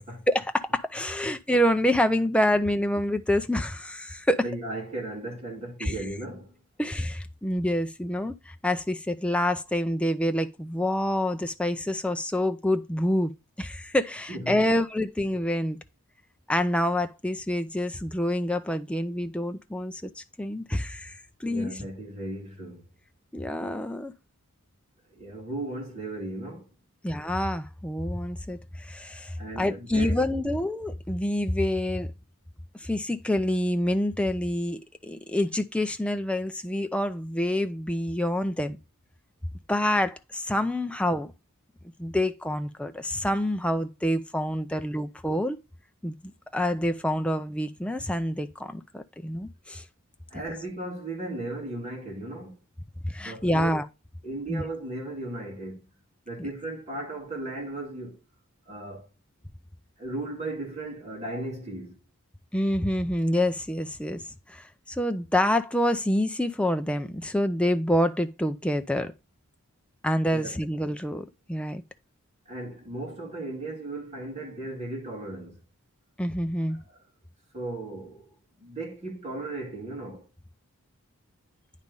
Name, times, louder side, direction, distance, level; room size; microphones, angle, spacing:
voice 1, 0.3-4.4 5.8-5.9 6.8-13.3 13.6-15.8 16.5-21.7 23.3-24.1 27.0-32.1 32.8-38.8 39.7-41.3 42.0-45.6 46.0-46.2 46.5-49.8 50.3-50.4 53.0-53.9 54.5-54.6 56.4-56.5 62.5-69.1 70.0-71.8 76.2-76.8, left 1 dB, 5° left, 0.4 m, -27 dB
voice 2, 4.4-6.6 14.3-14.8 21.4-22.8 25.1-26.7 29.4-30.2 44.7-44.8 50.3-52.6 53.2-53.8 54.2-55.8 56.3-58.2 58.7-59.1 60.0-61.9 70.3-70.6 72.5-75.6 76.9-77.0 77.5-78.3 78.6-80.3, right 2 dB, 30° right, 2.4 m, -36 dB
9.4 x 3.3 x 5.3 m
head